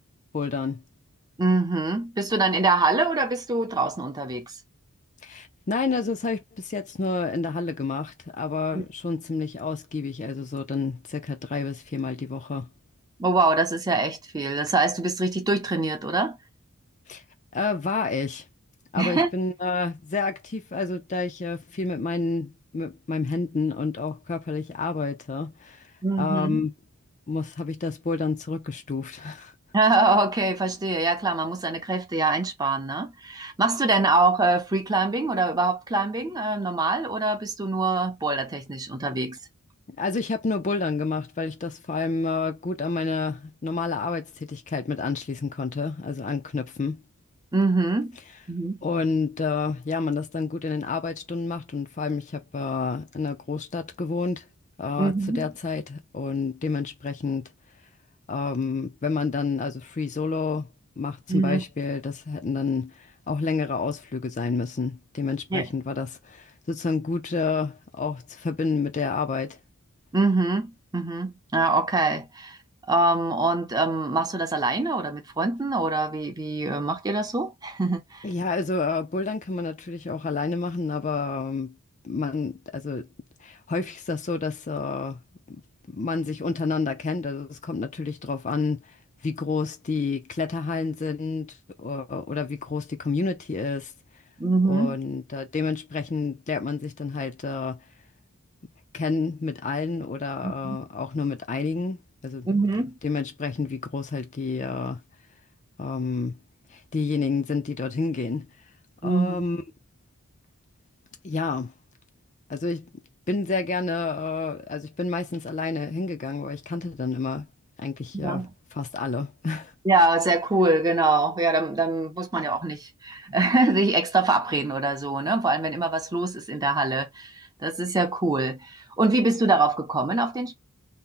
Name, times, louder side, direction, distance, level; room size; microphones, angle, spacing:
voice 1, 0.3-0.8 5.2-12.7 17.1-17.2 17.5-18.4 18.9-25.9 26.2-26.7 27.3-29.5 39.1-39.2 40.0-47.0 48.8-54.5 54.8-57.5 58.3-60.7 61.0-69.6 78.2-81.7 82.0-83.1 83.4-85.2 85.9-89.0 89.2-93.9 94.7-97.8 98.9-102.6 103.0-105.0 105.8-106.4 106.7-108.5 109.0-109.6 111.2-111.7 112.5-112.9 113.3-117.4 117.8-118.5 118.7-119.7, left 4 dB, 35° left, 0.4 m, -29 dB
voice 2, 1.4-4.5 8.7-8.8 13.2-16.4 19.0-19.3 26.0-26.6 29.7-39.4 47.5-48.1 48.5-48.8 55.0-55.4 61.3-61.6 65.5-65.7 70.1-72.6 72.9-78.3 94.4-94.9 100.4-100.8 102.5-103.0 109.0-109.4 118.1-118.5 119.8-130.5, right 2 dB, 15° right, 0.6 m, -24 dB
2.8 x 2.1 x 3.7 m
head